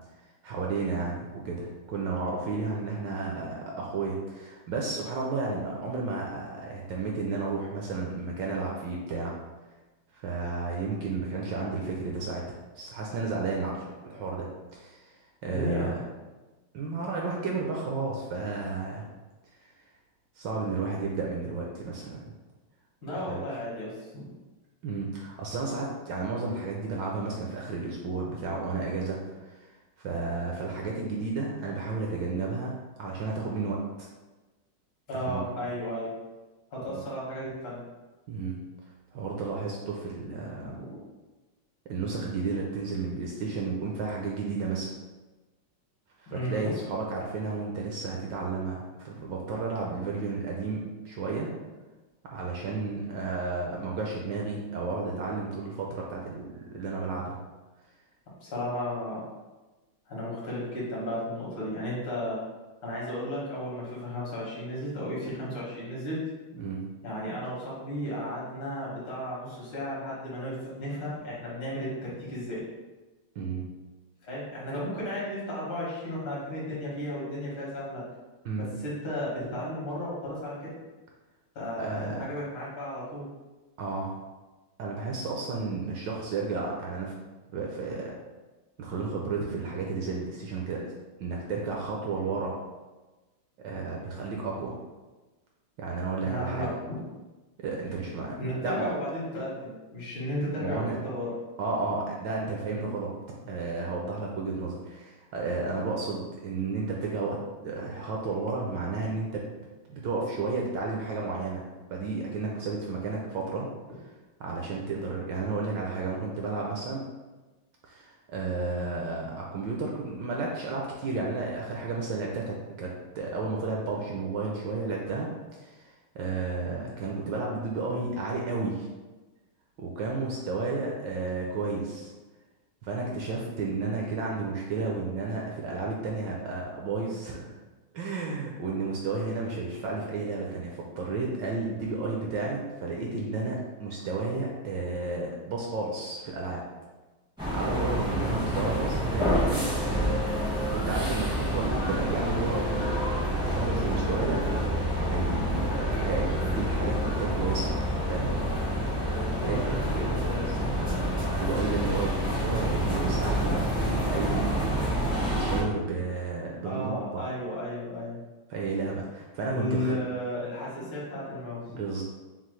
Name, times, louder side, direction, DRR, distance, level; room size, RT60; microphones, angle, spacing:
voice 1, 0.4-9.3 10.1-15.1 15.4-16.0 16.7-19.1 20.4-22.3 23.3-23.4 24.8-29.2 29.5-29.7 30.0-34.1 35.2-35.4 36.9-37.0 38.3-38.6 39.1-40.8 41.9-44.9 46.2-51.5 52.3-57.4 66.5-66.9 73.4-73.7 78.4-78.7 81.8-82.2 83.8-84.1 84.8-87.1 87.5-88.1 88.8-90.8 91.2-92.5 93.6-94.8 95.8-96.7 97.6-98.9 100.6-101.0 101.6-103.1 103.5-109.4 109.9-111.6 111.9-113.7 114.4-117.0 117.8-125.3 125.6-128.9 129.8-132.1 132.8-137.5 137.9-146.6 147.5-154.5 155.0-158.3 159.4-159.6 161.3-167.3 168.5-170.1 171.8-172.0, right 4 dB, 75° right, -1 dB, 1.1 m, -32 dB
voice 2, 15.5-16.0 23.0-24.3 35.1-36.1 36.7-37.8 40.6-40.9 46.3-46.8 58.4-59.2 60.1-62.4 62.8-66.2 67.0-72.6 74.3-78.0 78.6-80.7 81.6-83.3 96.2-97.1 98.4-101.3 148.2-148.6 159.3-160.6 166.6-168.2 169.4-171.8, equal, 75° left, -7 dB, 2.2 m, -34 dB
sound 1, 147.4-165.6, equal, 5° right, 0.4 m, -28 dB
5.7 x 2.0 x 3.1 m, 1.2 s
omnidirectional pair, 2.3 m